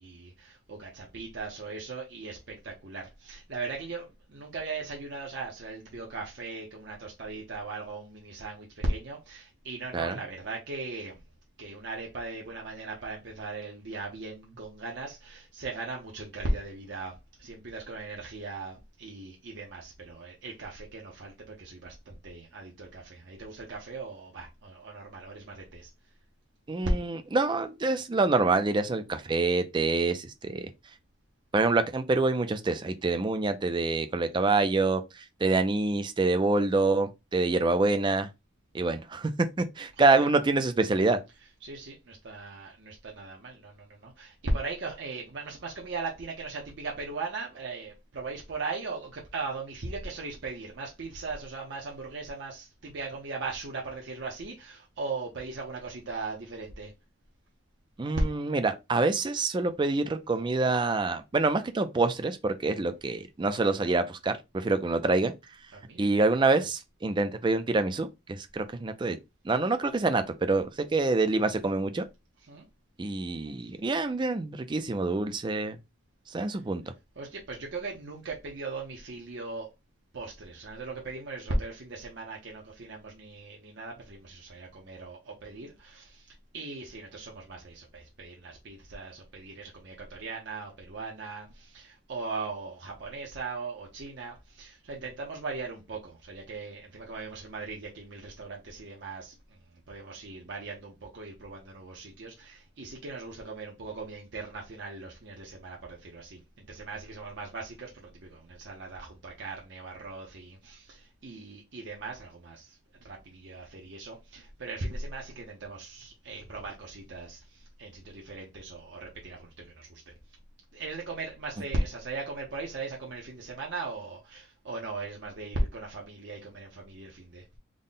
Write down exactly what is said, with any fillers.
y, o gachapitas o eso, y espectacular. La verdad que yo nunca había desayunado, o sea, el típico café con una tostadita o algo, un mini sándwich pequeño, y no, no, Claro. la verdad que, que una arepa de buena mañana para empezar el día bien, con ganas, se gana mucho en calidad de vida si empiezas con energía y, y demás, pero el, el café que no falte porque soy bastante adicto al café. ¿A ti te gusta el café o va, o, o normal, o eres más de tés? Mm, no, es lo normal, dirías el café, tés, este. Por ejemplo, acá en Perú hay muchos tés. Hay té de muña, té de cola de caballo, té de anís, té de boldo, té de hierbabuena. Y bueno, cada uno tiene su especialidad. Sí, sí, no está, no está nada mal, no, no, no, no. Y por ahí, eh, más, más comida latina que no sea típica peruana, eh, ¿probáis por ahí o o a domicilio qué soléis pedir? ¿Más pizzas, o sea, más hamburguesa, más típica comida basura, por decirlo así? ¿O pedís alguna cosita diferente? Mm, mira, a veces suelo pedir comida, bueno, más que todo postres, porque es lo que no suelo salir a buscar, prefiero que me lo traigan. Ok. Y alguna vez intenté pedir un tiramisú, que es, creo que es nato de... No, no, no creo que sea nato, pero sé que de Lima se come mucho. ¿Mm? Y bien, bien, riquísimo, dulce, está en su punto. Hostia, pues yo creo que nunca he pedido a domicilio postres. O sea, nosotros lo que pedimos es todo el fin de semana que no cocinamos ni, ni nada, preferimos eso, salir a comer o, o pedir. Y sí, nosotros somos más de eso, pues, pedir unas pizzas o pedir eso, comida ecuatoriana o peruana o, o japonesa o, o china. O sea, intentamos variar un poco. O sea, ya que encima como vivimos en Madrid y aquí hay mil restaurantes y demás, mm, podemos ir variando un poco, ir probando nuevos sitios. Y sí que nos gusta comer un poco comida internacional los fines de semana, por decirlo así. Entre semana sí que somos más básicos, por lo típico, una ensalada junto a carne o arroz y, y, y demás, algo más rapidillo de hacer y eso. Pero el fin de semana sí que intentamos eh, probar cositas en sitios diferentes o, o repetir algún sitio que nos guste. ¿Eres de comer más de, o sea, salir a comer por ahí, salís a comer el fin de semana o, o no? ¿Eres más de ir con la familia y comer en familia el fin de?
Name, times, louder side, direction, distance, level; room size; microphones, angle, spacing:
voice 1, 0.0-11.2 11.6-25.9 40.0-40.3 41.6-56.9 65.7-66.0 72.5-72.6 77.2-79.7 80.1-99.4 99.9-112.8 113.0-120.1 120.7-127.4, right 3 dB, 55° right, 0.6 m, -38 dB
voice 2, 26.7-30.7 31.5-38.3 38.7-39.3 39.6-41.2 58.0-65.3 66.0-69.2 69.4-72.1 73.0-75.8 76.3-76.8, right 3 dB, 20° right, 0.3 m, -26 dB
3.6 x 2.1 x 3.8 m
head